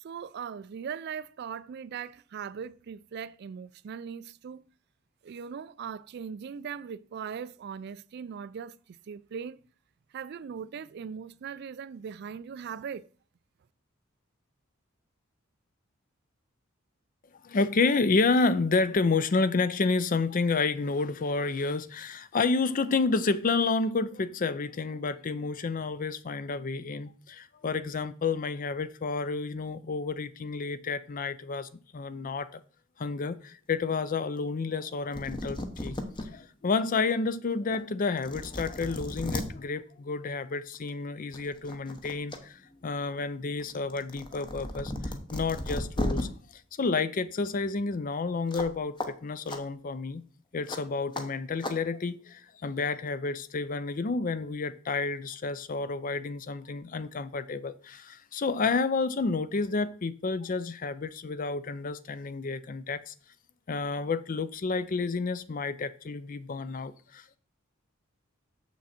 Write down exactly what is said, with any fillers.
So, uh, real life taught me that habit reflect emotional needs too. You know, uh, changing them requires honesty, not just discipline. Have you noticed emotional reason behind your habit? Okay, yeah, that emotional connection is something I ignored for years. I used to think discipline alone could fix everything, but emotion always find a way in. For example, my habit for you know overeating late at night was uh, not hunger; it was a loneliness or a mental fatigue. Once I understood that the habit started losing its grip, good habits seem easier to maintain uh, when they serve a deeper purpose, not just rules. So, like exercising is no longer about fitness alone for me. It's about mental clarity and bad habits, even you know when we are tired, stressed, or avoiding something uncomfortable. So I have also noticed that people judge habits without understanding their context. Uh, what looks like laziness might actually be burnout.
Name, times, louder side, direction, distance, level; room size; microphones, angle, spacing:
voice 1, 0.0-4.6 5.2-9.6 10.1-13.1, right 7 dB, 50° right, 0.3 m, -39 dB
voice 2, 17.4-32.6 33.0-44.9 45.3-46.3 46.8-50.2 50.5-63.1 63.7-67.4, left 4 dB, 40° left, 0.5 m, -30 dB
sound 1, 34.9-35.0 35.1-36.2 36.8-36.9 37.7-37.8 38.2-39.4 40.7-40.9 41.3-42.4 42.7-46.2 48.5-48.7 49.0-49.1 49.5-49.6 50.7-50.8 51.1-51.2 51.6-51.7, left 1 dB, 25° left, 0.9 m, -35 dB
7.1 x 6.0 x 4.2 m
head